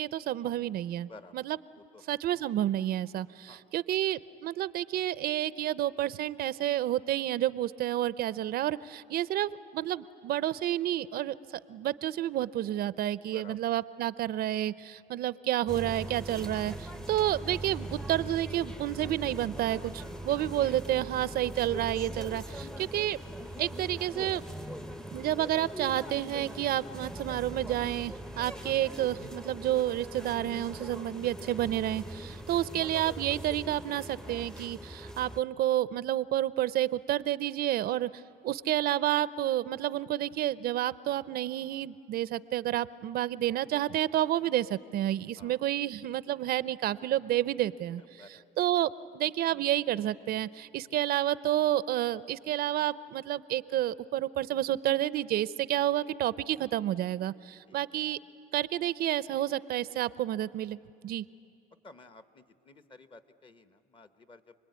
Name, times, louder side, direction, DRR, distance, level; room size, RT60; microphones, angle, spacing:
voice 1, 0.0-1.6 2.1-23.2 23.6-24.4 25.1-58.2 58.5-61.2, right 13 dB, 65° right, 18 dB, 0.6 m, -30 dB
voice 2, 1.0-1.4 1.8-2.0 3.5-3.7 13.3-13.6 20.5-20.6 45.4-45.6 48.0-48.5 57.7-58.0 61.8-64.5, left 2 dB, 30° left, 11 dB, 1.2 m, -53 dB
sound 1, 15.7-35.4, right 1 dB, 5° left, 0.7 m, -41 dB
29.0 x 20.5 x 9.5 m, 2.5 s
cardioid pair, 110°, 17 cm